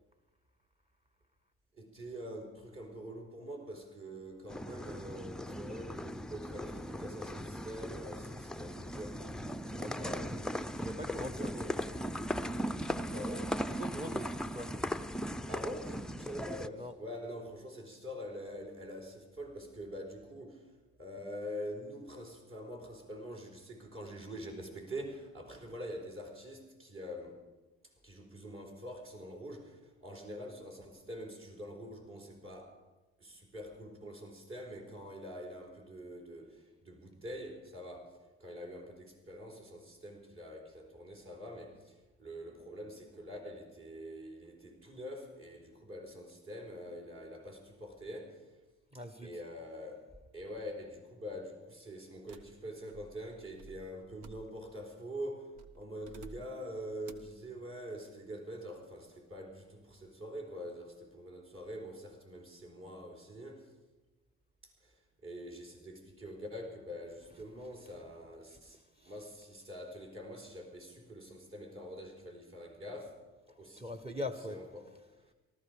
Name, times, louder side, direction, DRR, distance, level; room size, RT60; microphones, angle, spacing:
voice 1, 1.7-9.2 9.9-10.6 11.3-11.8 13.1-13.6 15.5-20.7 21.0-27.4 28.0-32.8 33.2-48.6 49.2-63.7 64.8-73.2 73.5-75.0, equal, 45° right, 1 dB, 4.6 m, -45 dB
sound 1, 4.5-16.7, equal, ahead, 0.5 m, -38 dB
voice 2, 9.8-10.1 10.8-11.5 13.8-14.7 16.7-16.9 48.9-49.3 69.0-69.1 73.8-74.6, left 1 dB, 20° right, 10 dB, 1.2 m, -41 dB
sound 2, 52.3-54.9 55.6-56.7 57.0-57.4, right 3 dB, 85° right, 1.1 m, -55 dB
19.0 x 13.5 x 5.2 m, 1.1 s
cardioid pair, 90°, 30 cm